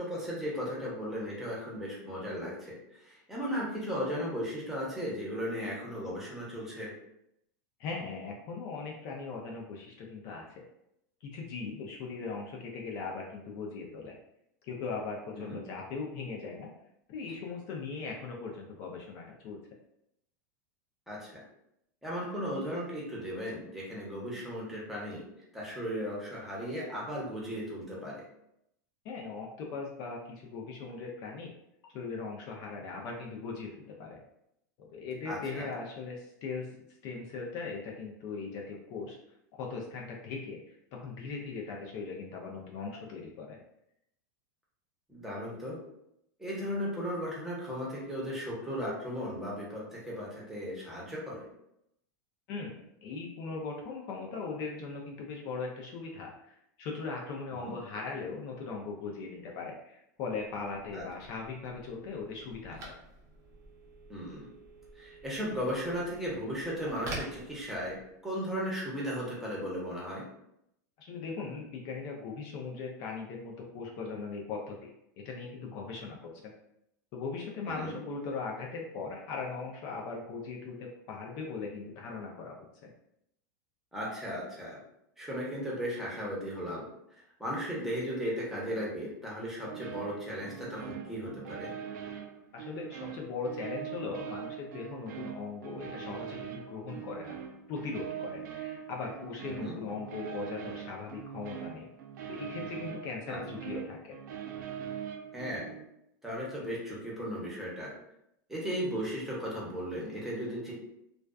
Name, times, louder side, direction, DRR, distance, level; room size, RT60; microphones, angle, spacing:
voice 1, 0.0-2.7 3.0-6.9 15.3-15.6 21.1-21.4 22.0-25.2 25.5-28.2 35.3-35.7 45.1-45.8 46.4-51.4 57.5-57.8 60.9-61.0 64.1-64.5 64.9-70.2 77.7-78.0 83.9-84.8 85.2-86.9 87.4-91.7 99.5-99.8 103.3-103.4 105.3-105.7 106.2-107.9 108.5-110.7, equal, 5° right, -6 dB, 0.8 m, -36 dB
voice 2, 7.8-10.6 11.3-14.2 14.6-16.7 17.1-19.6 29.0-31.5 31.9-34.2 34.8-36.8 37.0-39.2 39.5-43.6 52.5-63.0 71.0-74.9 75.2-76.5 77.1-82.9 92.5-97.4 97.7-101.9 102.3-104.2, left 4 dB, 45° left, 0 dB, 0.4 m, -39 dB
Telephone, 60.4-68.2, right 2 dB, 30° right, 0.6 m, -48 dB
sound 1, 89.6-105.9, right 9 dB, 80° right, 0.4 m, -42 dB
2.4 x 2.2 x 2.3 m, 0.79 s
supercardioid pair, 135°, 10 cm